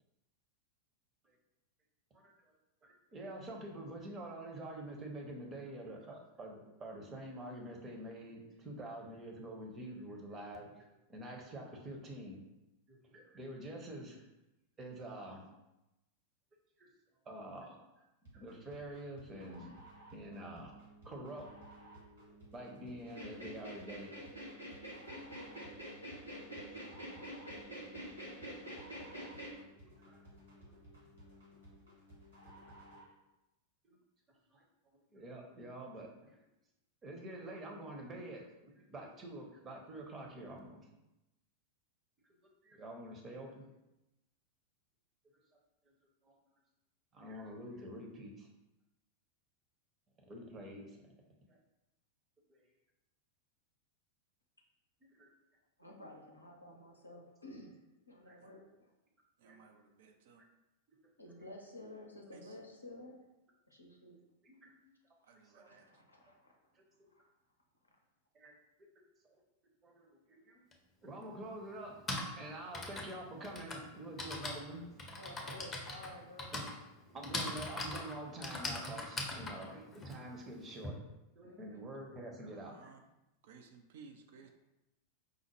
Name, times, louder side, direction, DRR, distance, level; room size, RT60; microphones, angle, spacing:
voice 1, 2.8-12.4 12.9-14.2 14.8-15.4 16.8-16.9 17.3-17.8 18.3-19.8 20.1-20.8 21.0-21.5 22.5-24.1 26.6-26.7 29.8-30.2 32.7-32.8 33.9-34.0 34.5-34.6 34.9-36.4 37.0-40.9 42.6-43.7 45.9-46.0 46.2-46.4 47.1-48.5 50.2-51.1 51.5-51.6 52.5-52.6 55.0-55.3 58.3-58.4 59.4-59.6 60.9-61.0 64.4-64.7 65.4-65.7 66.7-67.1 68.3-68.5 69.2-69.3 69.8-70.6 71.0-72.0 72.4-74.9 76.5-76.6 77.1-81.0 81.4-82.9, right 1 dB, 25° right, 0 dB, 0.7 m, -47 dB
sound 1, 18.2-33.2, right 1 dB, 70° right, 1.5 m, -57 dB
sound 2, 23.1-29.5, equal, 90° right, 0.9 m, -46 dB
voice 2, 55.8-58.9 61.2-63.3 63.7-64.2 65.2-65.3 65.6-66.6 67.1-67.2 67.8-68.0 72.3-72.4 75.2-76.5 81.4-81.8 84.3-84.4, left 1 dB, 85° left, 0 dB, 0.5 m, -52 dB
voice 3, 59.4-60.4 62.3-62.6 65.2-65.9 82.4-83.1 83.4-84.5, right 5 dB, 55° right, 5 dB, 0.4 m, -58 dB
Typing, 70.7-70.8 71.8-80.9, left 2 dB, 20° left, 0.6 m, -41 dB
4.9 x 2.0 x 3.0 m, 0.93 s
figure-of-eight pair, 90°, 0 cm